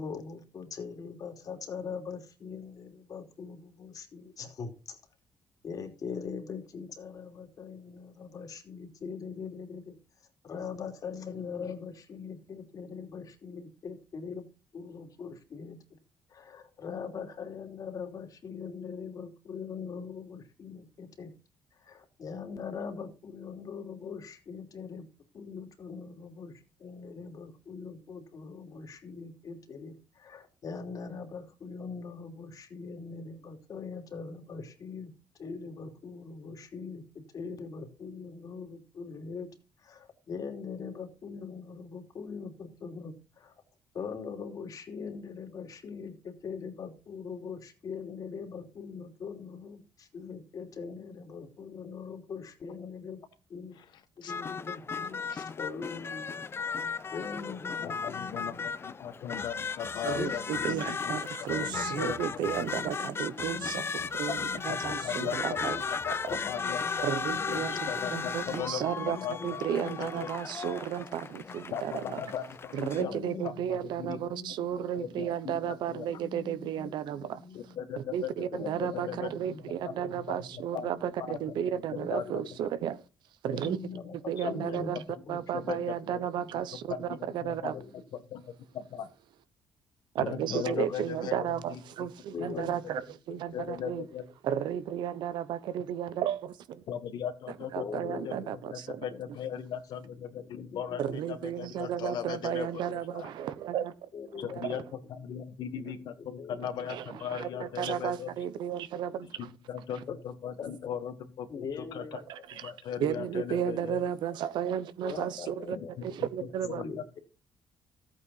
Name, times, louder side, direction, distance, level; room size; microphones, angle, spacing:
voice 1, 0.0-5.0 5.6-14.5 14.7-16.0 16.3-21.3 21.7-25.1 25.3-35.1 35.4-39.5 39.8-43.6 43.9-53.2 53.5-53.8 54.2-55.2 55.6-56.4 56.7-58.7 60.2-60.9 61.5-62.2 62.7-65.8 66.3-70.2 71.3-71.6 72.0-72.2 73.0-74.7 75.1-75.3 75.7-75.8 76.1-77.8 78.5-81.1 81.9-82.1 82.4-82.5 82.8-82.9 83.5-85.8 86.2-86.6 87.2-87.4 87.7-88.0 90.6-91.0 92.3-93.0 93.3-93.9 94.5-94.6 97.7-98.7 99.1-99.2 100.4-101.2 102.5-102.9 104.1-104.8 106.4-106.9 107.5-107.7 108.9-109.1 110.6-110.9 111.5-112.8 113.7-114.1 115.0-115.9 116.7-117.2, left 5 dB, 50° left, 3.0 m, -42 dB
sound 1, 54.3-73.0, left 5 dB, 30° left, 0.6 m, -36 dB
voice 2, 57.8-61.7 61.9-62.7 64.3-65.6 66.0-66.2 66.4-67.0 67.5-68.8 69.2-70.3 71.7-73.1 73.4-74.2 74.8-76.2 77.5-79.3 79.8-79.9 80.3-80.4 80.7-80.9 81.2-82.2 84.4-85.2 85.5-86.2 86.9-87.0 87.4-87.8 88.1-89.1 90.2-91.8 92.4-92.7 93.5-94.3 96.9-103.3 104.4-108.3 109.4-112.2 112.5-114.0 115.7-116.1 116.6-117.0, left 8 dB, 70° left, 1.5 m, -38 dB
voice 3, 60.0-65.7 67.0-69.2 69.4-72.2 72.7-77.4 78.1-83.0 83.4-83.8 84.3-85.0 85.3-87.1 87.3-87.7 90.1-93.0 93.3-94.0 94.4-96.8 97.7-99.0 101.0-104.1 104.6-104.8 106.9-109.4 112.1-112.7 113.0-115.8 116.0-116.8, right 10 dB, 80° right, 1.0 m, -33 dB
14.0 x 8.7 x 4.2 m
cardioid pair, 105°, 8 cm